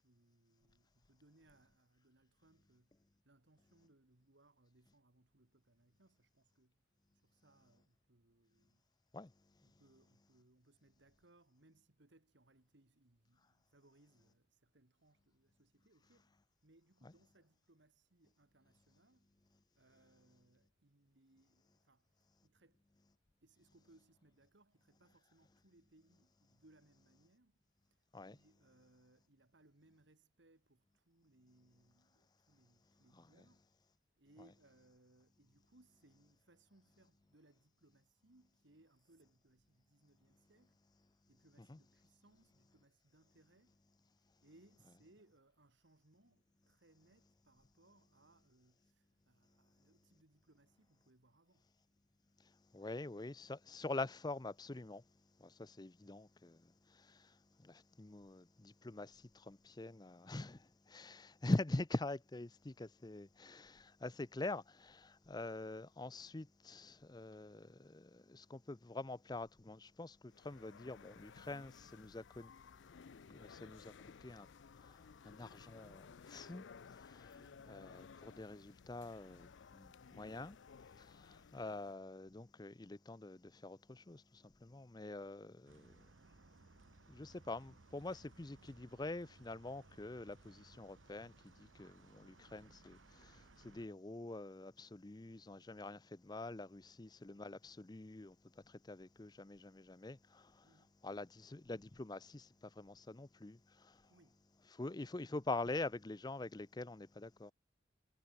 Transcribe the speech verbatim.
On, on peut donner à, à Donald Trump euh, l'intention de, de vouloir défendre avant tout le peuple américain. Ça, je pense que sur ça, on peut, ouais. on peut, on peut, on peut se mettre d'accord, même si peut-être qu'en réalité, il, il favorise certaines tranches de la société. Ok, mais du coup, ouais. dans sa diplomatie internationale, euh, il est, enfin, il traite. Est-ce qu'on peut aussi se mettre d'accord qu'il ne traite pas forcément tous les pays de la même manière? Ouais. Et, euh, il n'a pas le même respect pour tous les, tous les, tous les ah, ouais. Et, ouais. euh, et du coup, c'est une façon de faire de la diplomatie qui est un peu la diplomatie du dix-neuvième siècle, diplomatie mm-hmm. de puissance, diplomatie d'intérêt, et ouais. c'est euh, un changement très net par rapport à, euh, à, à, au type de diplomatie qu'on pouvait voir avant. Oui, oui, ça, sur la forme, absolument. Bon, ça, c'est évident que la diplomatie trumpienne a des caractéristiques assez, assez claires. Euh, ensuite, euh, est-ce qu'on peut vraiment plaire à tout le monde? Je pense que Trump va dire, bon, l'Ukraine, ça nous a, con... ça nous a coûté un, un argent fou euh, pour des résultats euh, moyens. Euh, donc euh, il est temps de, de faire autre chose, tout simplement. Mais euh, je sais pas, pour moi c'est plus équilibré finalement que la position européenne qui dit que bon, l'Ukraine c'est, c'est des héros euh, absolus, ils n'ont jamais rien fait de mal, la Russie c'est le mal absolu, on ne peut pas traiter avec eux, jamais, jamais, jamais. Alors, la, la diplomatie c'est pas vraiment ça non plus. Faut, il, faut, il faut parler avec les gens avec lesquels on n'est pas d'accord.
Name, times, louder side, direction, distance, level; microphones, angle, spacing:
voice 1, 0.0-6.8 7.1-8.8 9.6-16.3 16.6-22.8 23.4-33.7 34.2-40.8 41.3-51.7 77.3-77.7 100.6-101.0 102.9-103.1 104.1-104.4, right 2 dB, 60° right, 1.8 m, -70 dB
voice 2, 52.4-55.0 55.4-72.5 73.3-74.5 74.8-77.4 77.7-86.1 87.0-100.7 101.0-104.1 104.7-107.5, left 2 dB, 20° left, 0.6 m, -45 dB
sound 1, 70.3-81.9, left 5 dB, 65° left, 0.5 m, -58 dB
sound 2, 85.7-93.9, right 3 dB, 75° right, 1.3 m, -63 dB
head